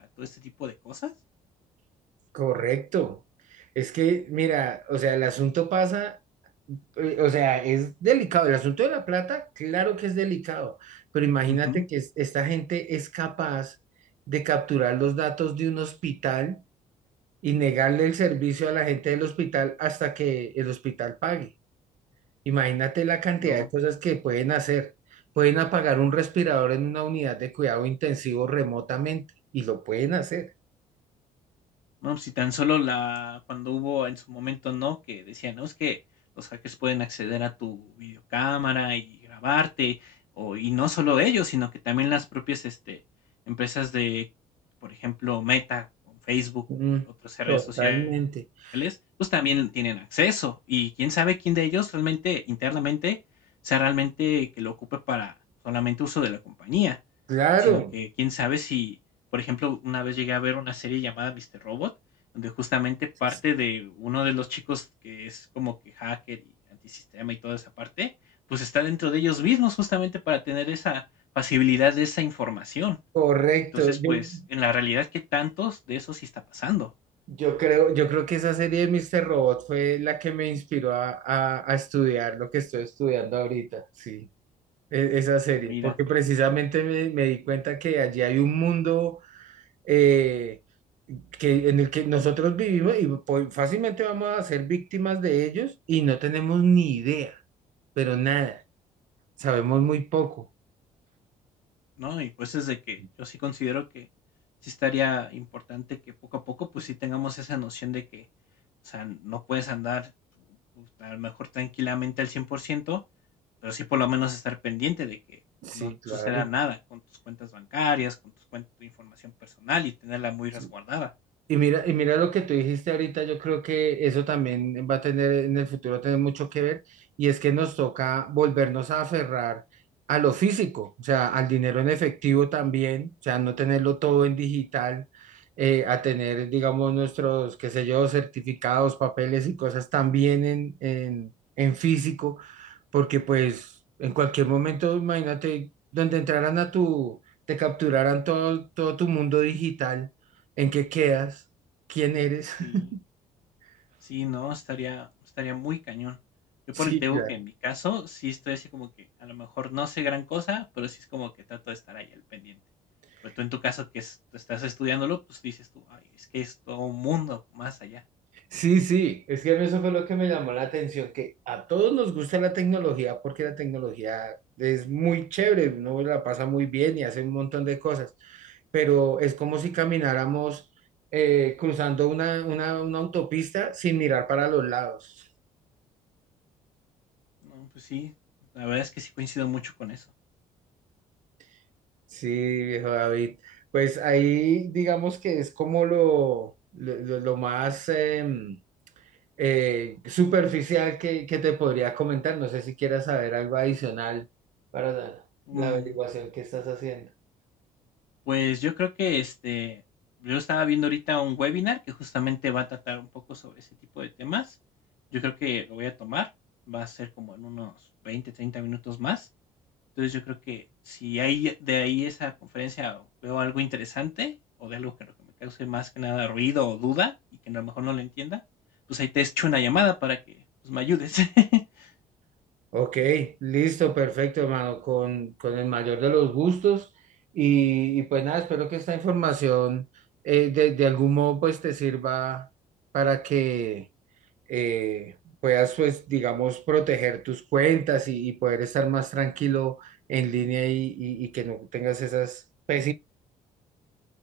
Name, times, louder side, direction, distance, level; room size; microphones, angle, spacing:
voice 1, 0.2-1.1 11.5-11.8 23.4-23.7 32.0-36.0 36.4-43.0 43.5-44.2 44.8-45.9 46.3-46.6 47.2-48.1 48.7-53.2 53.6-55.3 55.6-57.0 57.6-59.0 59.3-61.9 62.3-66.4 66.8-68.1 68.5-71.0 71.4-73.0 73.7-76.9 85.7-85.9 102.0-104.1 104.6-106.0 106.3-108.2 108.9-110.1 111.0-113.0 113.6-115.2 115.7-117.0 117.3-118.1 118.5-119.1 119.6-121.1 152.6-152.8 154.1-155.1 155.4-156.2 156.8-158.9 159.2-162.0 162.3-162.6 163.4-165.6 165.9-166.0 166.3-168.0 187.4-188.1 188.6-190.0 205.5-206.0 208.3-209.8 210.2-213.7 214.0-214.5 215.1-216.3 216.7-217.7 218.0-219.3 220.0-224.9 225.4-227.1 227.5-228.4 228.9-230.2 230.6-231.9, left 9 dB, 55° left, 0.4 m, -28 dB
voice 2, 2.3-3.2 3.8-6.2 6.7-13.7 14.3-16.6 17.4-21.5 22.5-24.9 25.4-29.2 29.5-30.5 46.7-47.1 47.5-48.8 57.3-58.0 73.1-74.3 77.3-84.3 84.9-89.6 89.9-90.6 91.1-97.4 98.0-98.6 99.4-100.5 115.6-116.5 120.6-120.7 121.5-126.8 127.2-129.6 130.1-141.3 141.6-143.7 144.0-147.2 147.5-150.1 150.6-151.4 151.9-153.0 156.7-157.3 168.5-180.6 181.1-185.1 192.1-198.6 199.4-204.2 204.7-205.2 205.5-207.1 232.7-236.9 237.3-239.8 240.2-242.5 242.9-243.9 244.5-245.1 245.4-252.4 252.7-252.9, right 9 dB, 40° right, 0.4 m, -25 dB
2.8 x 2.2 x 2.9 m
figure-of-eight pair, 45°, 19 cm